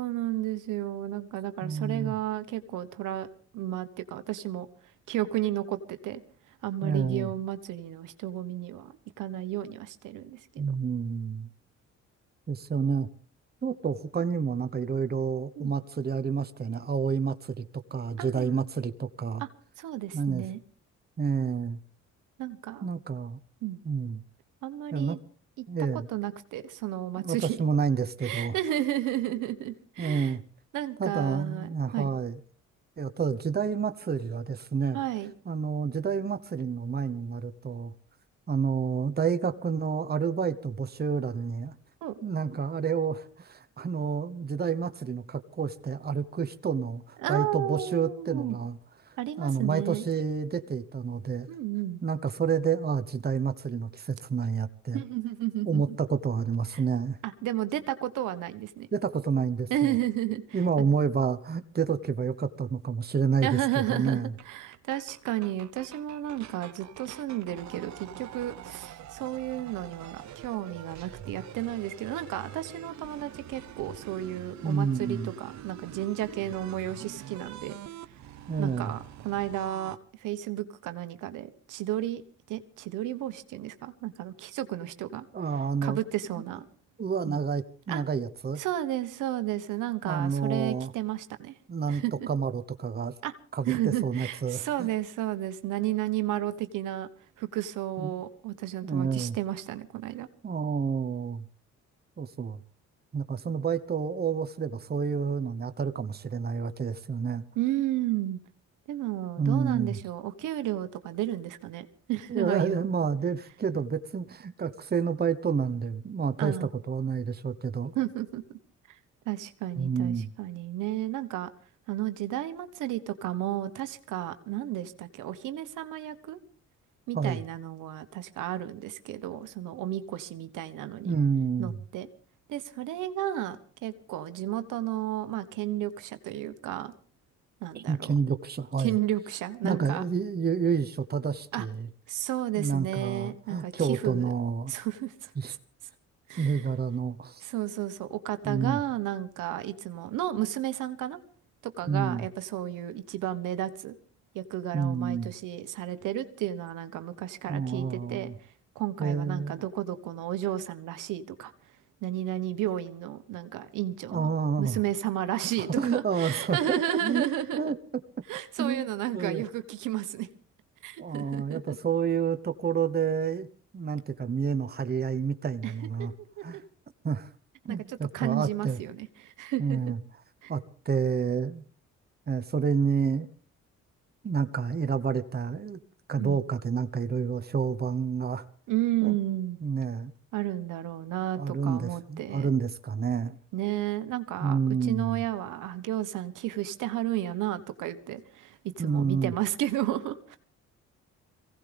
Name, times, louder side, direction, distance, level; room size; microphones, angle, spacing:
voice 1, 0.0-3.3 3.5-4.7 5.1-6.2 6.6-10.7 15.6-15.7 18.2-18.6 19.4-19.5 19.8-20.6 22.4-22.9 23.6-23.8 24.6-25.2 25.6-25.7 25.9-27.6 28.2-30.3 30.7-32.1 34.9-35.3 42.0-42.1 47.2-48.6 49.2-50.0 51.5-52.0 54.9-56.0 56.7-56.8 57.2-58.9 59.7-60.9 63.4-77.8 78.6-82.2 82.5-85.3 85.8-86.7 87.3-87.4 87.9-88.0 88.6-91.6 91.9-92.1 93.2-93.3 93.6-97.1 97.4-100.3 107.5-108.4 108.9-112.8 116.4-116.7 117.9-118.6 118.9-119.0 119.3-121.5 121.9-126.4 127.1-131.1 131.6-132.1 132.5-133.6 133.8-136.9 137.6-138.1 138.8-140.0 141.5-141.7 142.1-144.2 144.7-145.3 146.3-146.6 147.4-151.2 151.6-153.9 154.3-158.3 158.7-161.5 162.0-167.7 168.3-170.3 170.8-171.8 175.6-175.7 176.0-176.1 176.4-176.6 177.7-179.8 180.4-180.5 186.2-186.4 188.7-189.6 190.3-192.5 193.5-200.4, right 13 dB, 85° right, 1.3 m, -32 dB
voice 2, 1.6-2.2 6.8-7.3 10.6-11.5 12.5-13.1 13.6-17.6 17.9-19.4 20.1-20.5 21.2-21.8 22.8-23.4 23.8-24.2 24.9-25.2 25.7-26.1 27.2-28.6 30.0-30.4 31.0-32.4 33.0-35.0 35.5-37.9 38.5-41.7 42.2-48.8 49.1-51.5 52.0-55.0 55.7-57.2 58.9-59.9 60.5-63.6 63.9-64.3 74.6-75.3 78.5-78.9 85.3-86.0 87.0-88.6 90.1-90.9 91.7-93.1 93.5-94.9 98.0-98.1 98.8-99.4 100.4-101.4 102.2-102.6 103.1-107.4 109.4-110.0 112.3-117.9 119.8-120.3 127.1-127.4 131.0-131.8 137.7-139.0 139.6-141.9 142.5-144.7 145.4-145.5 146.4-147.5 148.4-148.8 151.9-152.2 154.7-155.3 157.5-158.3 159.0-159.6 164.1-164.8 165.6-167.3 167.6-167.8 168.6-168.9 169.1-169.4 171.0-173.5 173.7-176.1 176.4-176.6 177.0-177.3 177.6-178.8 179.6-180.0 180.5-181.6 182.3-183.3 184.2-185.8 186.1-188.4 189.0-189.1 189.6-190.1 191.4-193.4 194.4-195.2 198.8-199.3, right 6 dB, 30° right, 1.1 m, -29 dB
sound 1, 63.7-63.8 64.0-64.1 64.4-64.5 64.7-80.0, right 11 dB, 65° right, 1.0 m, -45 dB
23.0 x 17.0 x 3.5 m
cardioid pair, 90°, 30 cm